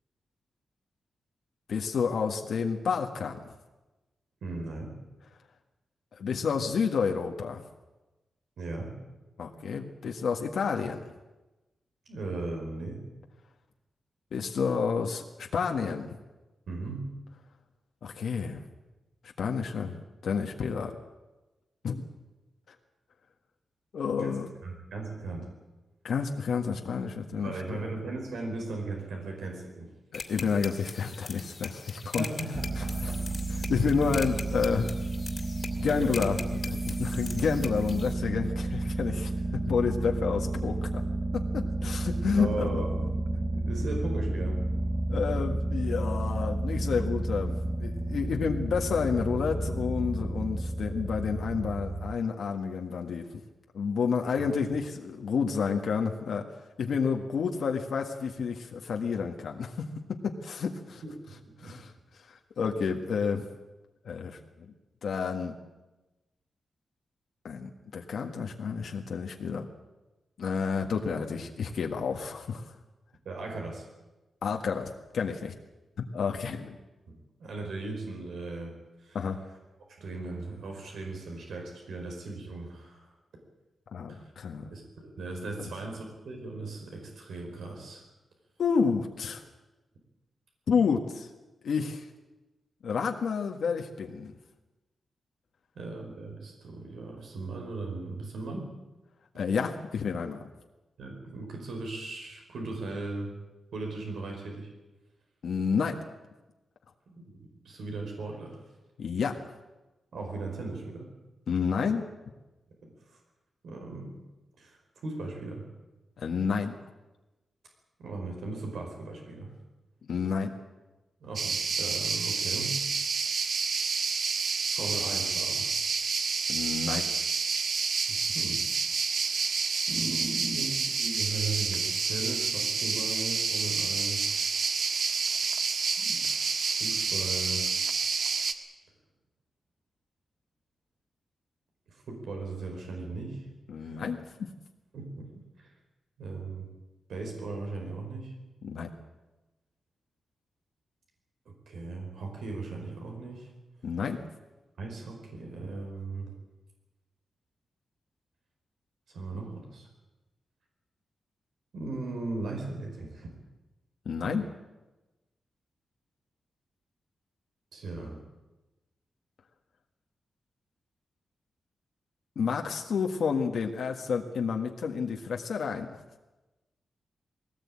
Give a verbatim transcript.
Bist du aus dem Balkan? Nein. Bist du aus Südeuropa? Ja. Okay. Bist du aus Italien? Äh, nee. Bist du aus Spanien? Mhm. Okay. Spanischer Tennisspieler. Oh. Ganz bekannt. Ganz bekannt. Ganz bekannter spanischer Tennisspieler. Wenn du Tennisfan bist, dann kennst du ihn nicht. Ich bin eigentlich kein Tennisfan. Ich, komm. ich bin nur ein äh, Gambler. Gambler und deswegen kenne ich Boris Becker aus Poker. Oh. Bist du ein Pokerspieler? Äh, ja, nicht sehr guter. Ich, ich bin besser im Roulette und, und den, bei den Einball, einarmigen Banditen, wo man eigentlich nicht gut sein kann. Ich bin nur gut, weil ich weiß, wie viel ich verlieren kann. Okay, äh, äh, dann ein bekannter spanischer Tennisspieler. Äh, tut mir leid, ich, ich gebe auf. Der Alcaraz. Alcaraz, kenne ich nicht. Okay. Einer der jüngsten äh, aufstrebendsten, stärksten Spieler, der ist ziemlich jung. Ah, der ist, der ist zweiundzwanzig und ist extrem krass. Gut. Gut. Ich rat mal, wer ich bin. Ja, wer bist du? Ja, bist du ein Mann oder bist du ein Mann? Äh, ja, ich bin ein Mann. Ja, im künstlerisch, kulturell, politischen Bereich tätig? Nein. Bist du wieder ein Sportler? Ja. Auch wieder ein Tennisspieler? Nein. Ähm, Fußballspieler? Äh, nein. Oh nicht, dann bist du Basketballspieler? Nein. Oh, äh, okay. Formel eins haben? Nein. Hm. Tennis, Basketball, Formel eins, Fußball. Football ist es ja wahrscheinlich nicht. Nein. ähm, Baseball wahrscheinlich auch nicht. Nein. Okay, Hockey wahrscheinlich auch nicht. Nein. Eishockey. Ähm, was haben wir noch alles? Hm, Leichtathletik. Nein. Tja. Magst du von den Ärzten immer mitten in die Fresse rein?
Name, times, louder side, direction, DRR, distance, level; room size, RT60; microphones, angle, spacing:
voice 1, 1.7-3.4 6.1-7.6 9.4-11.0 14.3-16.2 18.0-18.6 19.4-20.9 21.8-22.0 23.9-24.5 26.0-27.8 30.1-32.2 32.8-33.1 33.7-34.9 35.8-36.4 36.7-41.0 41.3-43.0 45.1-53.3 53.7-56.5 56.8-61.0 61.6-61.9 62.3-63.5 64.0-64.4 65.0-65.5 67.4-69.7 70.4-72.7 74.4-75.5 76.0-76.8 79.1-79.4 83.9-84.7 85.6-85.7 88.6-89.4 90.7-91.3 91.6-92.1 92.8-94.3 99.3-100.4 105.4-106.0 109.0-109.4 111.5-112.1 116.2-116.7 120.1-120.5 126.5-127.1 143.7-144.5 148.6-148.9 153.8-154.2 164.0-164.5 172.3-176.0, left 6 dB, 75° left, 2 dB, 1.6 m, -30 dB
voice 2, 4.4-5.0 8.6-9.0 12.1-13.0 16.7-17.1 24.2-25.5 27.3-29.9 32.1-33.4 35.9-36.3 42.4-43.2 43.5-44.6 54.3-54.5 61.0-61.7 73.2-73.9 77.1-78.7 79.0-79.2 80.0-83.1 84.1-84.3 84.7-88.0 95.7-98.7 101.0-103.4 103.7-104.7 107.1-108.6 110.1-111.1 112.8-113.2 113.6-114.2 114.6-115.7 118.0-119.5 121.2-122.8 123.4-123.5 124.7-125.7 128.1-128.6 129.2-129.4 129.9-134.5 136.0-137.7 141.9-143.5 143.8-144.0 144.9-145.7 146.2-146.7 147.1-148.3 151.4-153.5 154.8-156.3 159.1-159.9 161.7-163.3 167.7-168.2, right 3 dB, 85° right, 1 dB, 5.0 m, -38 dB
sound 1, 30.1-38.1, left 4 dB, 35° left, 2.4 m, -41 dB
sound 2, 32.5-52.2, right 2 dB, 15° right, 0.9 m, -31 dB
sound 3, 121.4-138.5, right 5 dB, 55° right, 1.5 m, -29 dB
21.0 x 18.5 x 8.7 m, 1.1 s
wide cardioid pair, 150°, 0 cm